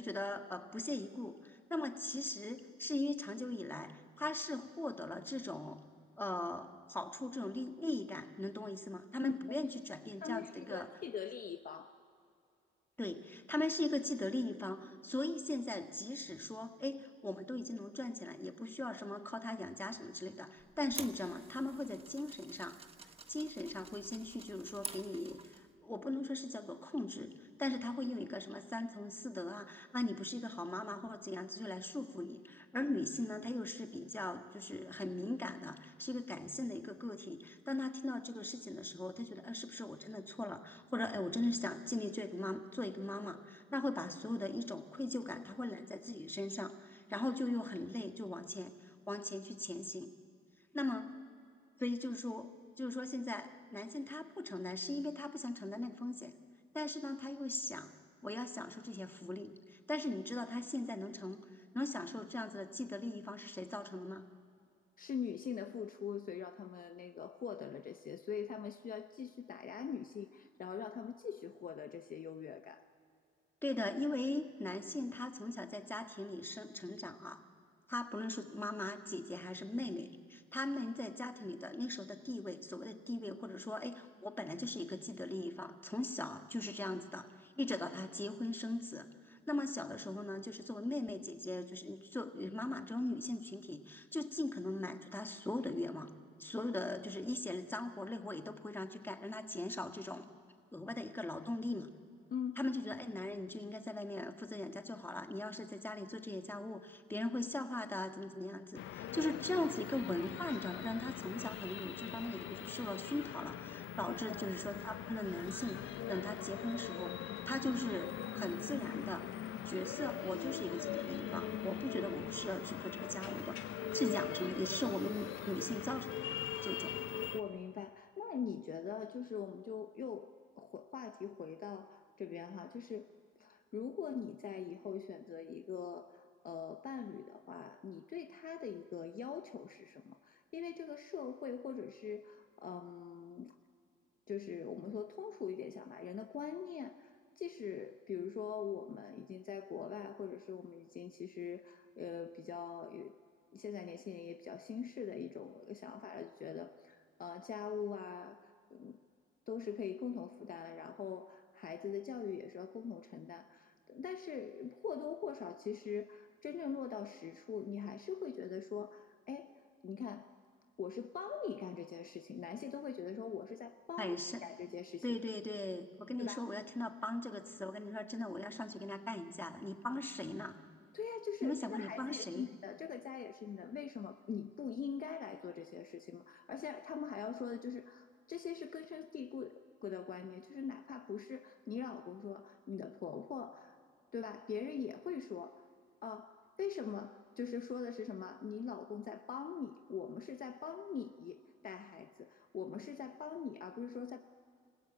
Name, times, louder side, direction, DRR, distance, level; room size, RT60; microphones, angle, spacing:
voice 1, 0.0-5.8 6.2-10.9 13.0-22.8 23.3-27.3 27.6-50.1 50.7-51.1 51.8-52.5 52.8-56.3 56.7-57.9 58.2-64.2 73.6-77.4 77.9-96.1 96.4-100.2 100.7-101.9 102.6-119.2 119.6-123.6 123.9-126.3 126.6-126.9 174.0-174.4 175.0-180.5 181.4-182.5, left 2 dB, 10° left, 6 dB, 1.6 m, -40 dB
voice 2, 10.2-12.0 65.0-72.8 102.3-102.6 114.1-114.5 127.3-130.3 130.6-133.1 133.4-143.6 144.3-153.1 153.5-159.0 159.5-170.3 170.8-175.1 176.2-176.5 180.9-193.8 194.1-195.7 196.0-204.2, left 8 dB, 45° left, 9 dB, 0.7 m, -43 dB
sound 1, 20.6-25.7, right 4 dB, 30° right, 1.2 m, -50 dB
sound 2, 108.7-127.4, left 11 dB, 80° left, 0.8 m, -42 dB
26.5 x 16.0 x 8.8 m, 2.5 s
cardioid pair, 90°, 20 cm